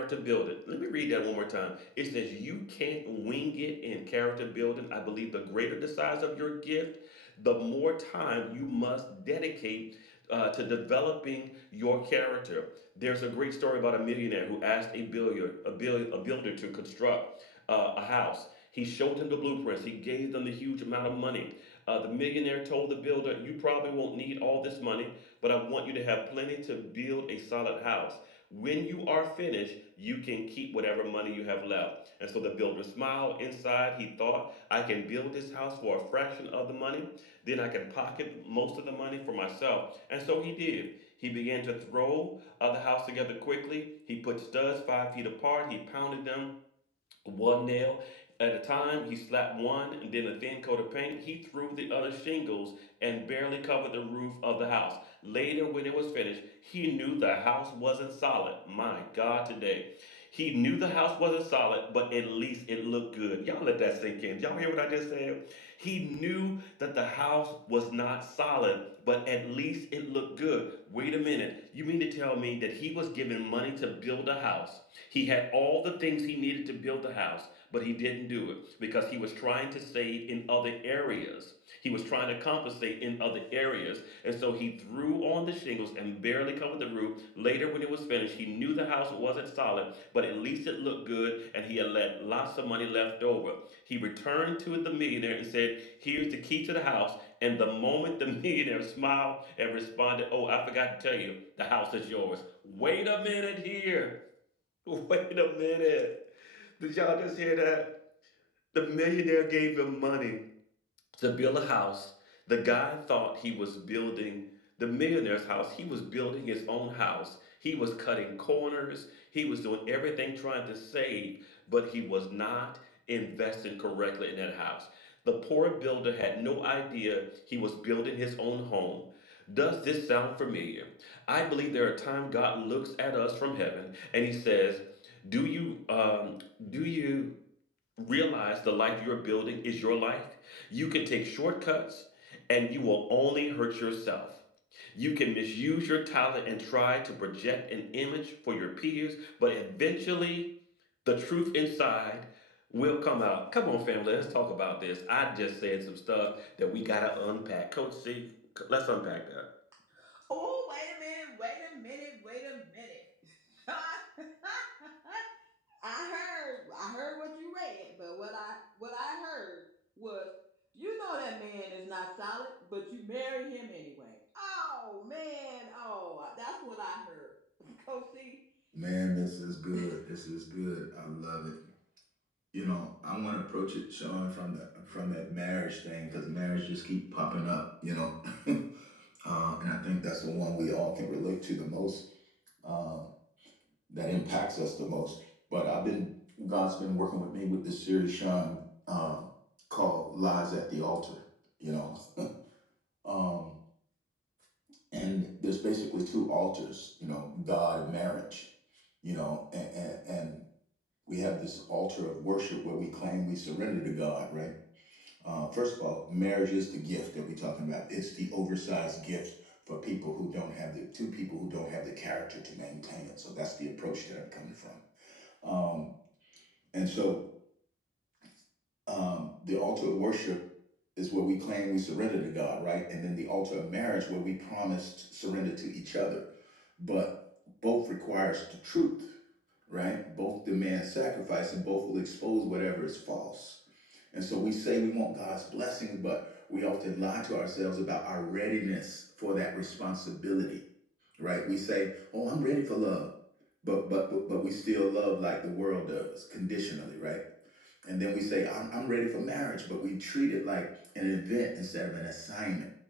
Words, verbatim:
to build it. Let me read that one more time. It says, you can't wing it in character building. I believe the greater the size of your gift, the more time you must dedicate uh, to developing your character. There's a great story about a millionaire who asked a builder, a, build, a builder to construct uh, a house. He showed him the blueprints. He gave them the huge amount of money. Uh, the millionaire told the builder, you probably won't need all this money, but I want you to have plenty to build a solid house. When you are finished, you can keep whatever money you have left. And so the builder smiled. Inside, he thought, I can build this house for a fraction of the money. Then I can pocket most of the money for myself. And so he did. He began to throw uh, the house together quickly. He put studs five feet apart. He pounded them one nail at a time. He slapped one and then a thin coat of paint. He threw the other shingles and barely covered the roof of the house. Later, when it was finished, he knew the house wasn't solid. My God, today. He knew the house wasn't solid, but at least it looked good. Y'all let that sink in. Y'all hear what I just said? He knew that the house was not solid, but at least it looked good. Wait a minute. You mean to tell me that he was given money to build a house? He had all the things he needed to build the house, but he didn't do it because he was trying to save in other areas. He was trying to compensate in other areas. And so he threw on the shingles and barely covered the roof. Later, when it was finished, he knew the house wasn't solid, but at least it looked good, and he had let lots of money left over. He returned to the millionaire and said, here's the key to the house. And the moment the millionaire smiled and responded, oh, I forgot to tell you, the house is yours. Wait a minute here. Wait a minute. Did y'all just hear that? The millionaire gave him money to build a house. The guy thought he was building the millionaire's house. He was building his own house. He was cutting corners. He was doing everything trying to save, but he was not investing correctly in that house. The poor builder had no idea he was building his own home. Does this sound familiar? I believe there are times God looks at us from heaven and he says, do you, um, do you realize the life you're building is your life? You can take shortcuts and you will only hurt yourself. You can misuse your talent and try to project an image for your peers, but eventually the truth inside will come out. Come on, family, let's talk about this. I just said some stuff that we got to unpack. Coach C, let's unpack that. Oh, wait a minute, wait a minute, wait a minute. I heard, I heard what you read, but what I what I heard was, you know that man is not solid, but you marry him anyway. Oh man, oh, that's what I heard. Coach C. Man, this is good. This is good. I love it. You know, I want to approach it, Sean, from the from that marriage thing, because marriage just keep popping up. You know, uh, and I think that's the one we all can relate to the most. Uh, that impacts us the most. But I've been, God's been working with me with this series, Sean, um, called Lies at the Altar, you know. um, and there's basically two altars, you know, God and marriage, you know, and, and, and we have this altar of worship where we claim we surrender to God, right? Uh, first of all, marriage is the gift that we're talking about. It's the oversized gift for people who don't have the, two people who don't have the character to maintain it. So that's the approach that I'm coming from. Um, and so um, the altar of worship is where we claim we surrender to God, right? And then the altar of marriage where we promised surrender to each other. But both requires the truth, right? Both demand sacrifice and both will expose whatever is false. And so we say we want God's blessing, but we often lie to ourselves about our readiness for that responsibility, right? We say, oh, I'm ready for love. But, but but but we still love like the world does, conditionally, right? And then we say, I'm, I'm ready for marriage, but we treat it like an event instead of an assignment,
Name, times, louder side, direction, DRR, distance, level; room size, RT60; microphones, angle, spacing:
voice 1, 0.0-12.7 13.0-18.5 18.7-25.1 25.4-28.2 28.5-31.9 32.2-39.8 40.1-40.9 41.2-42.3 42.6-46.5 47.3-77.5 77.7-93.6 93.9-104.1 104.9-106.1 106.4-107.9 108.7-110.4 111.2-112.1 112.5-114.4 114.8-117.3 117.6-122.7 123.1-137.3 138.0-144.3 144.7-150.4 151.1-152.2 152.7-158.3 158.6-159.4, left 3 dB, 55° left, 6 dB, 0.4 m, -32 dB
voice 2, 159.9-165.3 165.7-169.6 170.0-170.3 170.7-177.3 177.6-178.4 179.7-180.0, right 1 dB, 15° right, -3 dB, 0.4 m, -42 dB
voice 3, 178.7-181.6 182.5-192.0 192.6-193.1 193.4-193.5 193.9-196.1 196.4-198.6 198.9-199.3 199.7-201.2 201.6-202.3 203.0-203.6 204.9-208.4 209.0-210.4 211.1-214.5 214.9-225.9 226.3-226.4 226.7-227.2 228.9-230.4 231.0-236.2 236.5-237.1 237.6-239.1 239.7-250.6 251.2-253.1 253.6-257.2 257.5-260.7 260.9-262.6, equal, 50° right, -4 dB, 1.2 m, -34 dB
3.9 x 2.2 x 3.3 m, 0.63 s
head